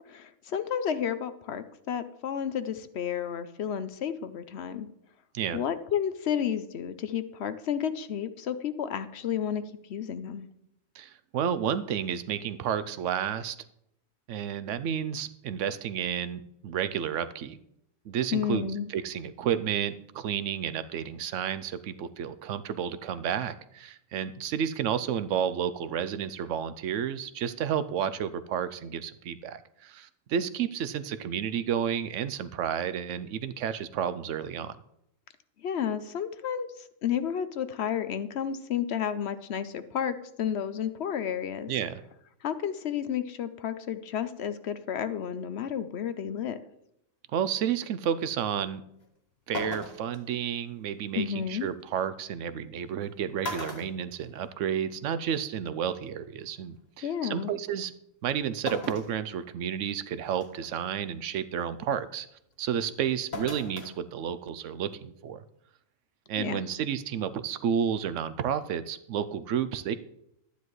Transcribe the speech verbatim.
Sometimes I hear about parks that fall into despair or feel unsafe over time. Yeah. What can cities do to keep parks in good shape so people actually want to keep using them? Well, one thing is making parks last, and that means investing in regular upkeep. This includes Mm, fixing equipment, cleaning, and updating signs so people feel comfortable to come back. And cities can also involve local residents or volunteers just to help watch over parks and give some feedback. This keeps a sense of community going and some pride, and even catches problems early on. yeah, sometimes neighborhoods with higher incomes seem to have much nicer parks than those in poorer areas. Yeah. How can cities make sure parks are just as good for everyone, no matter where they live? Well, cities can focus on fair funding, maybe making Mm-hmm. sure parks in every neighborhood get regular maintenance and upgrades, not just in the wealthy areas. And some Yeah. places might even set up programs where communities could help design and shape their own parks. So the space really meets what the locals are looking for. And Yeah. when cities team up with schools or nonprofits, local groups, they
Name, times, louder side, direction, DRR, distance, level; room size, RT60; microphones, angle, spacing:
voice 1, 0.0-4.9 5.5-9.6 9.9-10.4 18.3-18.9 35.6-36.7 37.0-41.7 42.4-46.6 51.2-51.7 57.0-57.5 66.4-66.6, left 8 dB, 65° left, 12 dB, 0.9 m, -31 dB
voice 2, 11.0-13.6 14.3-17.6 18.1-18.7 18.9-34.8 41.7-42.0 47.3-48.8 49.5-57.9 58.2-62.3 62.6-65.4 66.3-69.9, right 8 dB, 75° right, 14 dB, 0.9 m, -31 dB
sound 1, 49.0-49.1 49.5-50.2 51.8-51.9 52.9-53.1 53.4-54.8 55.2-55.3 56.5-56.6 58.7-59.2 59.7-59.8 60.4-60.7 63.3-63.9 64.3-64.4, left 1 dB, 35° left, 1.8 m, -37 dB
12.0 x 9.8 x 3.1 m, 0.79 s
omnidirectional pair, 1.3 m